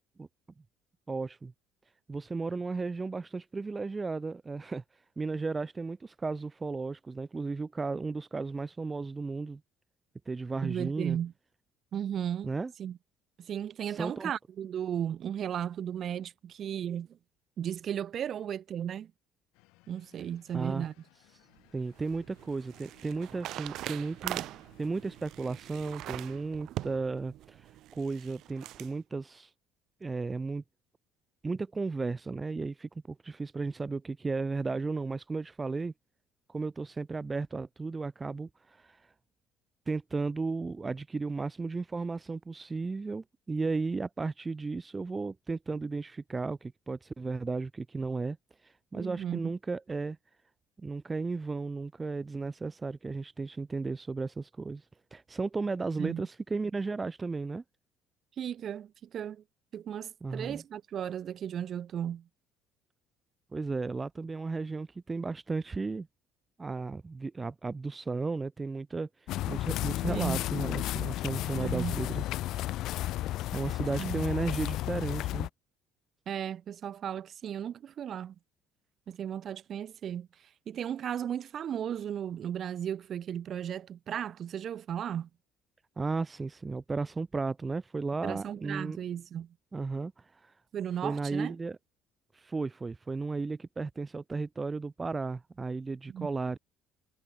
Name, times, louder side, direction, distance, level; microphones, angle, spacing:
voice 1, 1.1-1.5 2.1-4.8 5.2-9.6 10.3-11.2 12.4-12.7 13.9-14.3 20.5-20.8 21.7-24.5 24.8-29.5 30.0-30.6 31.4-35.9 36.5-39.1 39.9-48.4 48.6-50.2 50.8-54.8 55.1-57.6 60.2-60.6 63.5-66.1 66.6-69.1 69.5-72.2 72.5-72.9 73.5-75.5 86.0-89.0 89.7-90.5 91.0-91.8 92.3-96.6, right 4 dB, 20° right, 0.4 m, -34 dB
voice 2, 10.6-11.3 11.9-12.5 12.8-13.0 13.4-17.2 17.6-19.1 19.9-20.9 48.9-49.4 56.0-56.3 58.4-59.4 59.7-62.3 70.1-70.4 71.6-72.0 74.0-74.2 76.3-78.3 79.1-85.3 88.2-89.5 90.7-91.6 96.1-96.3, right 9 dB, 50° right, 0.8 m, -35 dB
sound 1, 19.5-25.8, left 25 dB, 85° left, 7.0 m, -64 dB
sound 2, 21.6-28.9, right 14 dB, 65° right, 1.4 m, -42 dB
sound 3, 69.3-75.5, left 15 dB, 70° left, 0.6 m, -33 dB
cardioid pair, 105°, 0 cm